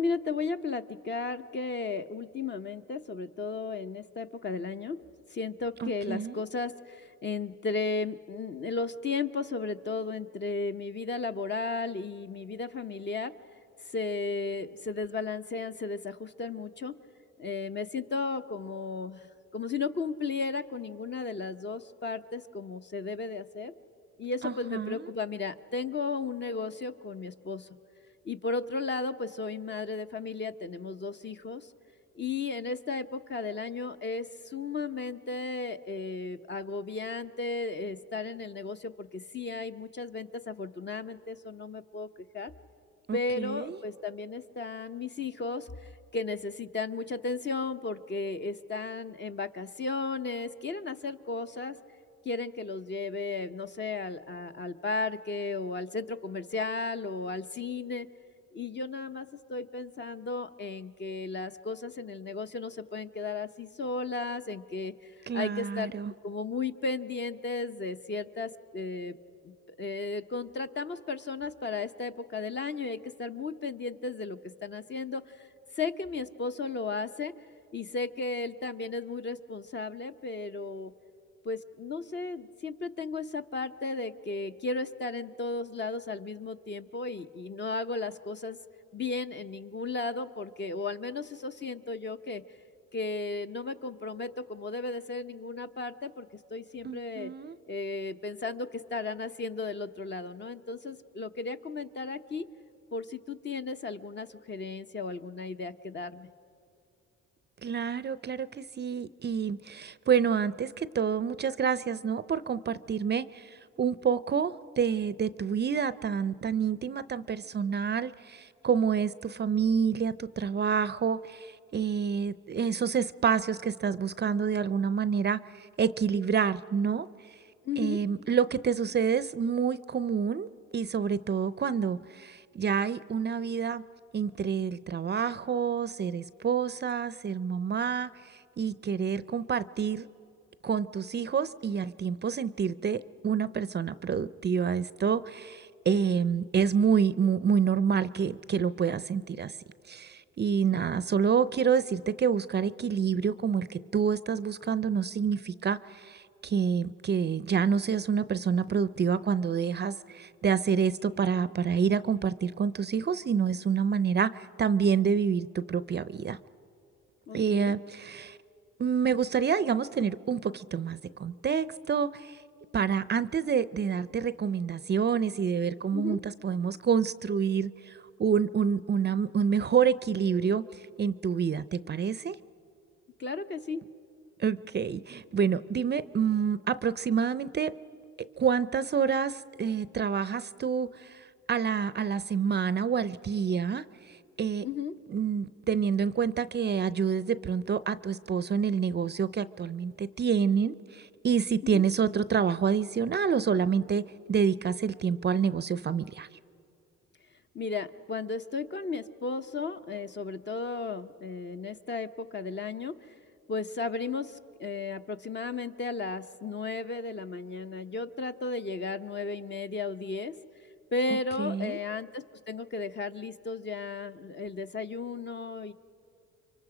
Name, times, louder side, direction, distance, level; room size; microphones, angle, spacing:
voice 1, 0.0-5.0 5.3-13.3 13.8-16.9 17.4-23.7 24.2-27.7 28.2-31.7 32.1-42.1 42.3-42.5 43.1-51.8 52.2-58.1 58.5-65.9 66.2-69.2 69.4-69.5 69.8-75.5 75.7-77.3 77.7-80.9 81.4-88.6 88.9-92.4 92.9-97.3 97.7-102.5 102.9-106.3 127.6-128.0 150.7-150.8 167.3-167.7 175.9-176.2 183.2-183.8 194.6-195.0 201.6-201.8 207.5-213.1 213.5-220.3 220.9-225.7, left 4 dB, 35° left, 0.9 m, -35 dB
voice 2, 5.8-6.4 24.4-25.1 43.1-43.8 65.3-66.1 96.8-97.6 107.6-127.1 127.8-130.5 130.7-133.8 134.1-140.1 140.6-149.5 149.9-166.4 167.3-168.4 168.8-172.4 172.7-182.4 184.4-187.7 188.4-194.6 195.1-204.0 204.3-206.3 221.4-221.8, right 7 dB, 35° right, 0.5 m, -28 dB
30.0 x 24.5 x 5.0 m
cardioid pair, 90°, 30 cm